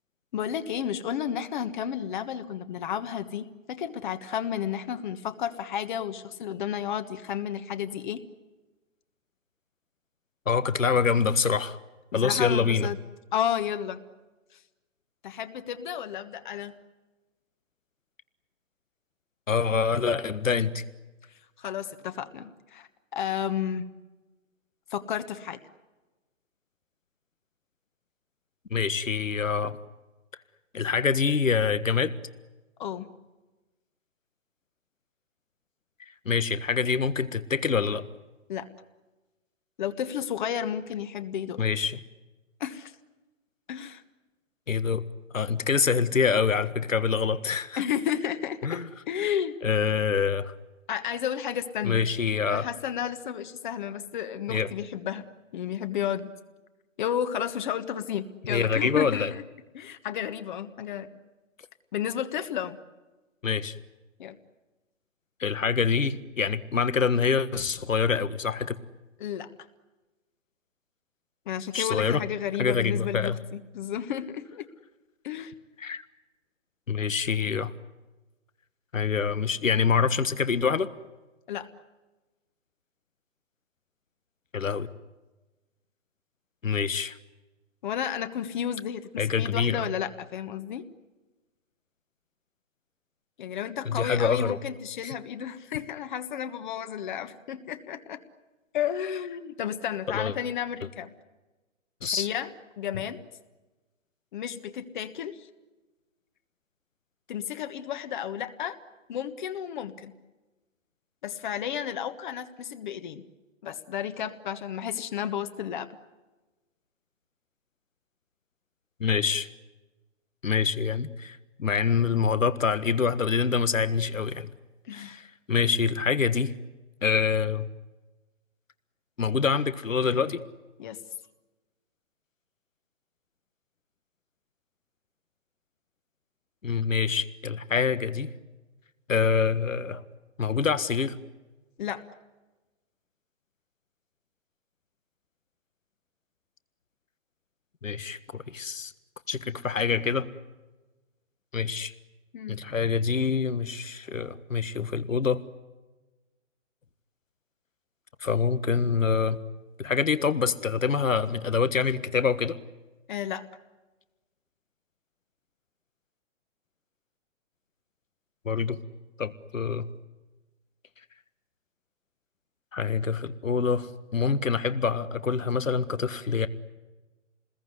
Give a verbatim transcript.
بقولك ايه، مش قلنا ان احنا هنكمل اللعبة اللي كنا بنلعبها دي؟ فاكر بتاعت خمن ان احنا نفكر في حاجة والشخص اللي قدامنا يقعد يخمن الحاجة دي ايه؟ اه، كانت لعبة جامدة بصراحة. خلاص بصراحة انا يلا بينا. انبسطت. اه يلا. تحب تبدأ ولا أبدأ انا؟ اه لا، ابدأ انت. خلاص اتفقنا. أم... فكرت في حاجة. ماشي. آه. الحاجة دي آه، جماد. اه. ماشي، الحاجة دي ممكن تتاكل ولا لا؟ لا. لو طفل صغير ممكن يحب يدوقها. ماشي. ايه ده؟ آه، انت كده سهلتيها قوي على فكرة بالغلط. آه. ع- عايزة اقول حاجة، استنى. ماشي. انا آه. حاسة انها لسه مبقتش سهلة، بس ابن اختي هي بيحبها، يعني بيحب يقعد. يو خلاص مش هقول تفاصيل، هي يلا غريبة ولا ايه؟ حاجة غريبة، اه حاجة بالنسبة لطفل، اه. ماشي. يلا. الحاجة دي يعني معنى كده ان هي صغيرة قوي، صح كده؟ لا، ما عشان كده مش بقول لك هي حاجة صغيرة، حاجة غريبة غريبة بالنسبة لابن فعلا. اختي بالظبط. ماشي. حاجة مش يعني ما اعرفش امسكها بإيد واحدة. لا. يا لهوي. ماشي. وانا انا كونفيوزد، هي تتمسك حاجة بايد واحدة كبيرة. ولا لا؟ فاهم قصدي؟ يعني لو انت دي قوي حاجة قوي أغرب. ممكن تشيلها بايد واحدة. انا حاسة ان انا ببوظ اللعب. طب استنى، تعالى تاني نعمل ريكاب. خلاص. هي جماد، مش بتتاكل، تمسكها بايد واحدة او لا، ممكن وممكن، بس فعليا الاوقع انها تتمسك بايدين. بس ده ريكاب عشان ما احسش ان انا بوظت اللعبة. ماشي. ماشي يعني، مع إن الموضوع بتاع الإيد واحدة والإيدين ده ما ساعدنيش أوي يعني. ماشي. الحاجة دي آه موجودة عندك في الأوضة دلوقتي؟ يس. ماشي. الحاجة دي آه موجودة على السرير؟ لا. ماشي كويس، كنت شاكك في حاجة كده. ماشي. مم. الحاجة دي مش آه، ماشي وفي الأوضة، فممكن آه الحاجة دي طب بستخدمها من أدوات يعني الكتابة وكده؟ آه لا. برضه. طب آه، حاجة في الأوضة ممكن أحب أكلها مثلا كطفل يعني؟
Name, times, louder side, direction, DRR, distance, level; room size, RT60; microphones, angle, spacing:
voice 1, 0.3-8.2 12.1-13.0 13.3-14.0 15.2-16.7 21.6-23.9 24.9-25.6 32.8-33.1 38.5-38.7 39.8-41.6 42.6-42.9 43.7-44.0 47.8-49.6 50.9-52.0 52.5-55.3 55.5-56.3 57.0-59.4 59.7-61.1 61.9-62.8 64.2-64.4 69.2-69.5 71.5-74.7 75.2-75.5 81.5-81.7 87.8-90.8 93.4-98.2 98.7-101.1 102.2-102.5 102.8-103.2 104.3-105.5 107.3-108.8 109.1-110.1 111.2-113.2 113.6-115.9 124.9-125.2 130.8-131.0 141.8-142.0 152.3-152.6 163.1-163.4, left 9 dB, 35° left, 9 dB, 1.5 m, -32 dB
voice 2, 10.4-11.8 12.1-12.9 19.5-20.8 28.7-29.8 30.7-32.1 36.2-38.0 41.6-42.0 44.7-45.0 45.3-47.8 48.6-48.9 49.6-50.5 51.8-52.7 54.5-54.7 58.5-59.3 63.4-63.8 65.4-68.8 71.7-72.2 72.6-73.4 75.8-76.0 76.9-77.7 78.9-80.9 84.5-84.9 86.6-87.2 89.2-89.9 93.8-94.6 95.0-95.1 100.1-100.3 102.0-102.3 119.0-119.5 120.4-124.5 124.9-126.5 127.0-127.7 129.2-130.4 136.6-138.3 139.1-140.0 140.4-141.2 147.8-148.9 149.3-150.3 151.5-151.9 152.5-155.4 158.2-159.4 159.8-162.6 168.4-168.8 169.2-169.9 172.7-176.5, left 6 dB, 80° left, 14 dB, 1.6 m, -26 dB
28.0 x 21.0 x 9.6 m, 1.2 s
figure-of-eight pair, 140°, 39 cm